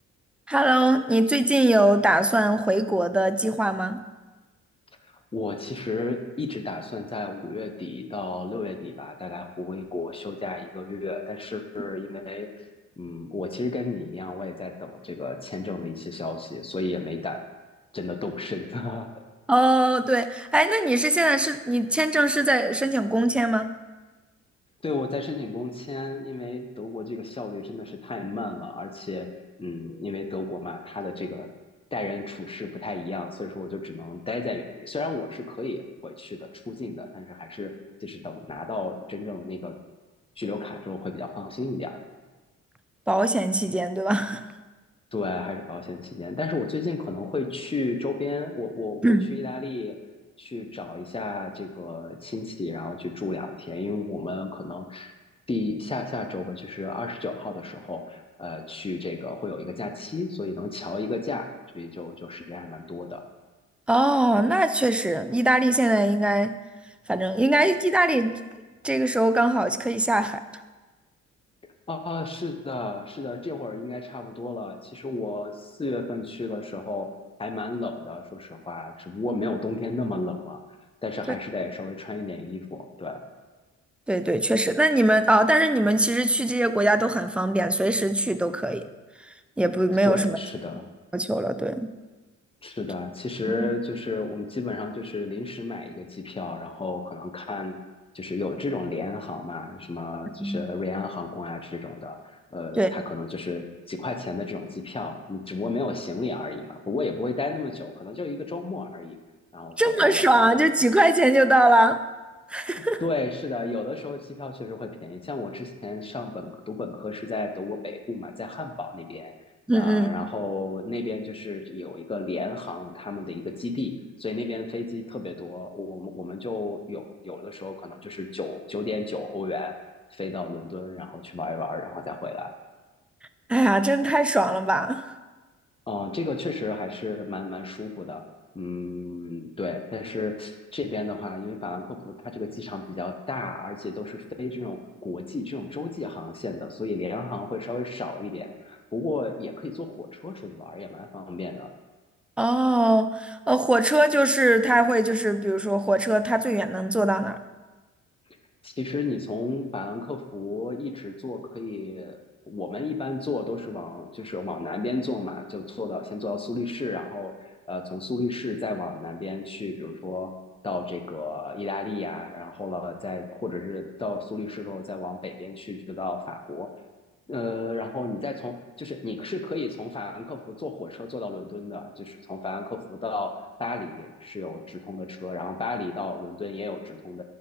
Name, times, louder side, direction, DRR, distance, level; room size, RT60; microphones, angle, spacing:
voice 1, 0.5-4.0 19.5-23.7 43.1-44.4 49.0-49.2 63.9-66.5 67.1-68.4 68.8-70.4 84.1-88.8 89.6-90.4 91.1-91.9 93.6-93.7 100.4-100.6 102.8-102.9 109.8-112.0 112.5-113.0 119.7-120.1 133.5-135.1 152.4-157.4, right 1 dB, 5° right, 10 dB, 0.4 m, -21 dB
voice 2, 5.3-12.6 13.0-17.4 17.9-19.1 24.8-29.3 29.6-31.5 31.9-37.7 38.0-39.7 40.4-42.0 45.1-50.0 50.4-55.1 55.5-61.5 61.7-63.2 71.9-77.1 77.4-80.6 81.0-83.2 90.0-90.8 92.6-97.8 98.1-109.2 109.5-110.7 113.0-119.3 119.7-123.9 124.2-129.8 130.1-132.5 135.9-138.2 138.5-151.7 158.6-162.2 162.5-170.3 170.6-176.7 177.3-183.3 183.6-187.2, left 3 dB, 20° left, 6 dB, 0.8 m, -33 dB
11.0 x 4.2 x 3.8 m, 1.2 s
cardioid pair, 90°, 30 cm